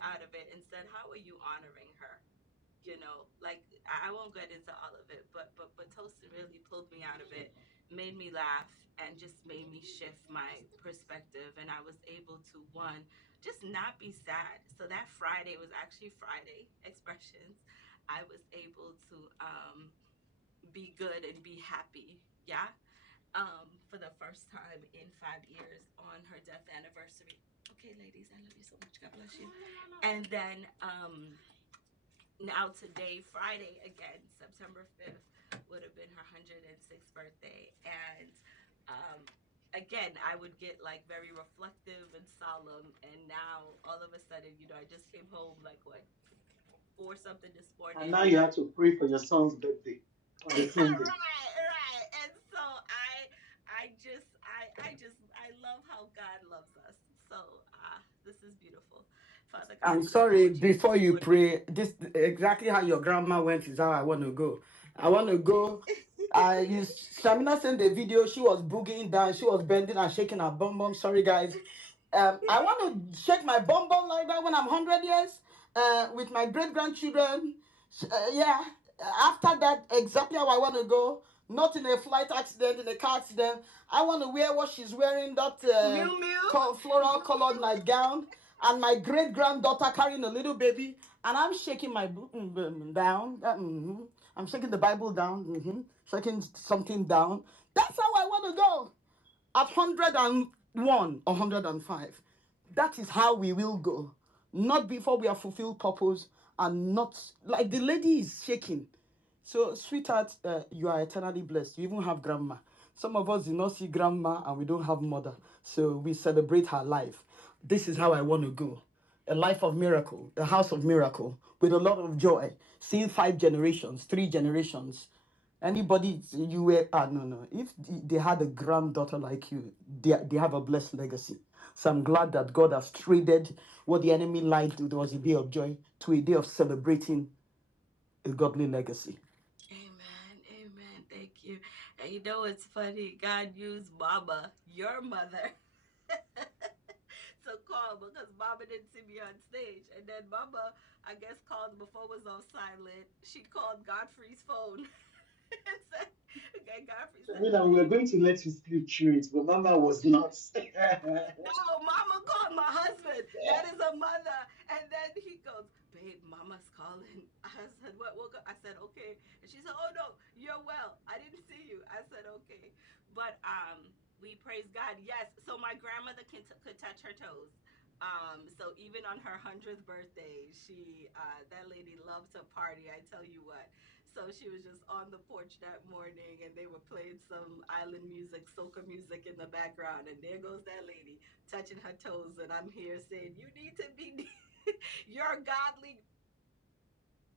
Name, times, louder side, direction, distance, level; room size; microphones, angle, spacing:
voice 1, 0.0-2.2 2.8-3.6 3.8-5.7 6.0-7.5 7.9-8.7 9.0-13.0 13.4-16.6 17.1-19.9 20.6-22.2 22.5-22.7 23.0-27.1 27.8-28.6 29.1-31.5 32.4-34.2 34.6-35.2 35.5-38.6 38.9-39.3 39.7-46.0 47.0-48.1 50.5-56.9 57.3-58.0 58.4-60.1 61.1-61.2 65.9-66.3 66.7-66.8 67.1-67.2 71.5-71.6 72.4-72.5 85.8-86.6 139.7-145.5 146.1-146.7 147.1-150.7 151.0-155.2 155.7-157.4 161.4-165.6 165.9-169.1 169.4-173.8 174.2-177.5 178.0-191.2 191.5-194.4 194.8-196.0, right 4 dB, 85° right, 0.8 m, -41 dB
voice 2, 47.9-50.0 50.4-51.1 157.3-161.5 163.3-163.6, equal, 45° right, 1.0 m, -27 dB
voice 3, 59.8-65.9 66.3-75.4 75.7-77.5 77.9-78.7 79.0-81.2 81.5-86.1 86.5-88.2 88.6-91.0 91.2-94.1 94.4-97.4 97.8-98.9 99.5-100.5 100.7-102.1 102.8-104.1 104.5-106.2 106.6-108.8 109.5-112.6 113.0-115.4 115.6-118.8 119.3-121.3 121.6-122.5 122.8-125.0 125.6-137.3 138.2-139.2, right 1 dB, 10° right, 0.5 m, -28 dB
6.9 x 2.6 x 2.7 m
head